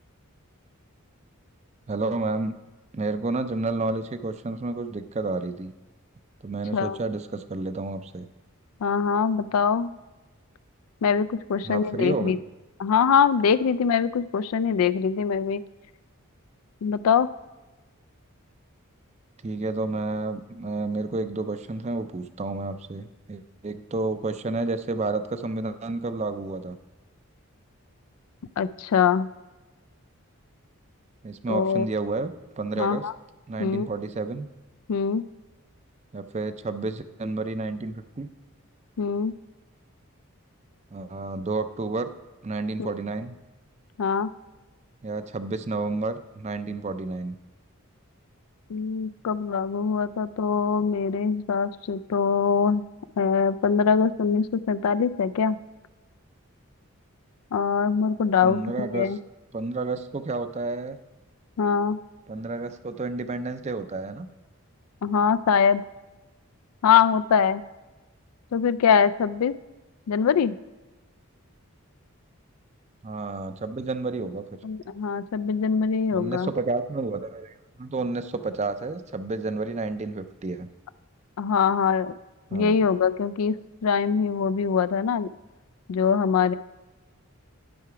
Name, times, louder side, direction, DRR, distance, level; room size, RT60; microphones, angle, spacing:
voice 1, 1.9-2.5 2.9-5.7 6.4-8.3 11.6-12.4 19.4-26.8 31.2-32.3 32.6-33.0 33.5-34.5 36.1-38.3 40.9-42.1 42.4-43.4 45.0-47.4 58.4-59.1 59.5-61.0 62.3-64.3 73.0-74.4 76.1-80.7 82.5-82.9, right 3 dB, 30° right, 11 dB, 0.4 m, -30 dB
voice 2, 8.8-9.9 11.0-12.4 12.8-15.6 16.8-17.3 28.6-29.3 31.5-31.9 32.8-33.1 33.6-33.9 34.9-35.2 39.0-39.3 42.8-42.9 44.0-44.3 48.7-52.8 53.2-55.6 57.5-59.2 61.6-62.0 65.0-65.8 66.8-67.6 68.5-69.5 70.1-70.5 74.6-76.5 81.4-82.2 82.5-83.6 83.8-85.3 85.9-86.5, left 6 dB, 80° left, 14 dB, 0.4 m, -23 dB
11.5 x 5.7 x 4.9 m, 1.1 s
head